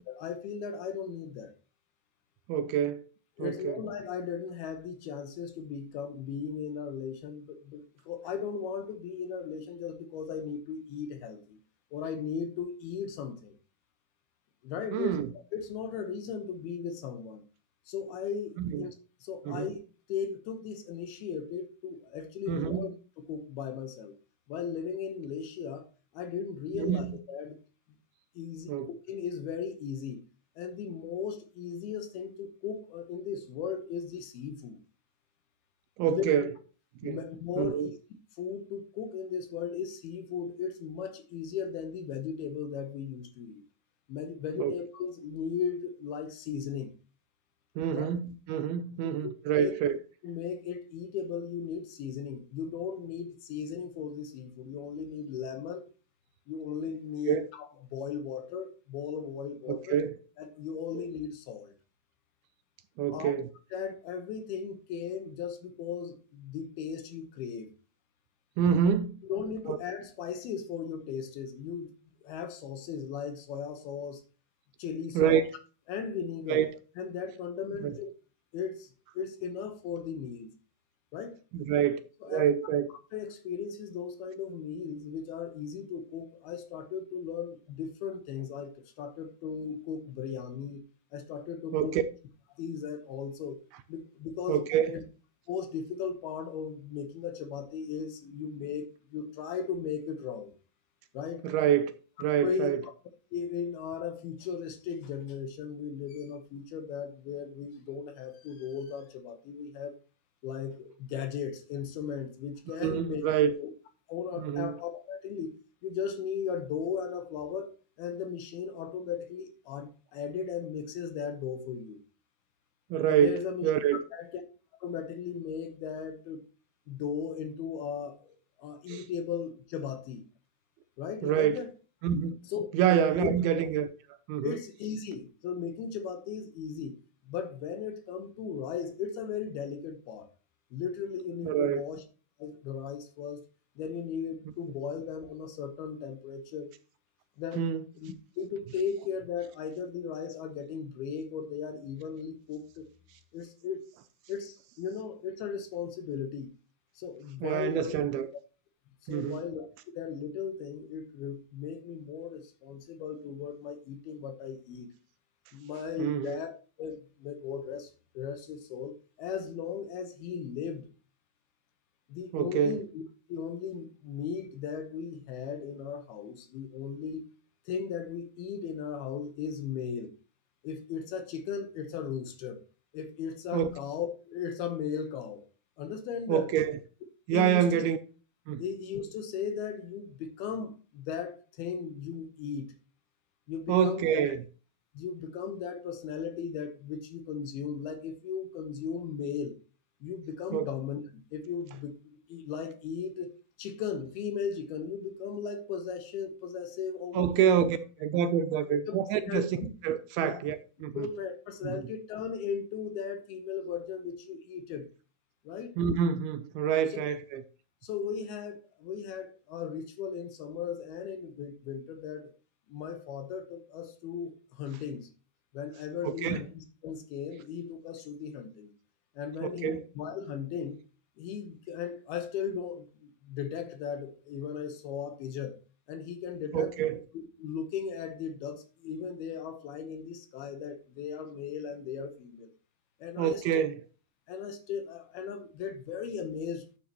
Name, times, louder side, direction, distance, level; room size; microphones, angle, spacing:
voice 1, 0.1-1.5 3.4-11.6 11.9-13.5 14.6-15.2 15.5-17.4 17.9-18.9 19.2-19.8 20.1-22.9 23.3-24.2 24.5-25.9 26.1-27.6 28.4-28.7 29.1-30.2 30.6-34.8 36.1-36.5 37.0-37.9 38.4-43.6 44.1-46.9 47.9-48.1 49.0-49.1 49.5-49.7 50.2-55.8 56.5-60.0 60.4-61.7 63.1-63.4 63.7-67.7 69.2-71.9 72.2-74.2 74.8-75.4 75.9-76.6 77.0-78.1 78.5-78.9 79.1-80.5 81.1-81.4 82.2-82.5 83.1-90.8 91.1-92.0 92.6-93.6 93.9-94.6 94.9-95.0 95.5-100.6 101.1-101.5 102.4-102.7 103.3-110.0 110.4-113.3 113.6-113.7 114.1-115.5 115.8-117.7 118.0-122.0 123.1-123.7 124.1-124.3 124.8-126.4 126.9-130.2 131.0-131.7 132.5-133.3 134.4-136.9 137.3-140.3 140.7-142.0 142.4-143.4 143.8-146.7 147.4-147.7 148.0-152.9 153.3-153.8 154.3-156.5 157.0-158.0 159.0-159.7 160.0-164.9 165.5-170.9 172.1-173.0 173.3-177.2 177.7-180.1 180.6-182.6 182.9-185.4 185.8-186.5 187.3-187.8 188.6-192.7 193.5-194.4 194.9-199.5 200.0-203.3 203.6-207.5 208.9-209.0 209.3-209.5 210.2-210.4 210.9-214.9 215.4-215.7 216.9-217.0 217.8-222.3 222.7-225.1 225.5-228.7 229.2-230.8 231.2-235.6 235.9-236.7 237.1-242.5 243.0-243.4 244.3-246.6, left 7 dB, 75° left, 2.9 m, -37 dB
voice 2, 2.5-3.0 3.4-3.8 14.9-15.3 18.6-18.9 19.5-19.7 22.5-22.9 26.7-27.2 28.7-28.9 36.0-36.4 37.0-37.2 37.6-37.9 44.6-44.7 47.8-50.0 57.3-57.5 59.7-60.2 60.9-61.1 63.0-63.5 68.6-69.2 69.7-69.8 75.2-75.6 76.5-76.7 77.8-78.0 81.5-82.0 82.3-82.9 91.7-92.0 94.5-95.0 101.4-101.9 102.2-102.8 112.8-113.5 114.4-114.8 122.9-124.0 128.9-129.0 131.2-131.6 132.0-132.4 132.7-133.9 134.3-134.6 141.4-141.8 147.6-147.9 157.4-158.3 159.1-159.4 166.0-166.4 172.3-172.8 183.5-183.7 186.3-186.8 187.3-188.0 188.5-188.6 193.7-194.4 200.5-200.7 207.1-209.5 209.8-211.1 211.6-211.9 215.8-217.4 226.0-226.4 229.4-229.8 236.5-237.1 243.2-243.8, right 9 dB, 80° right, 2.4 m, -27 dB
11.5 x 7.2 x 2.9 m
omnidirectional pair, 4.7 m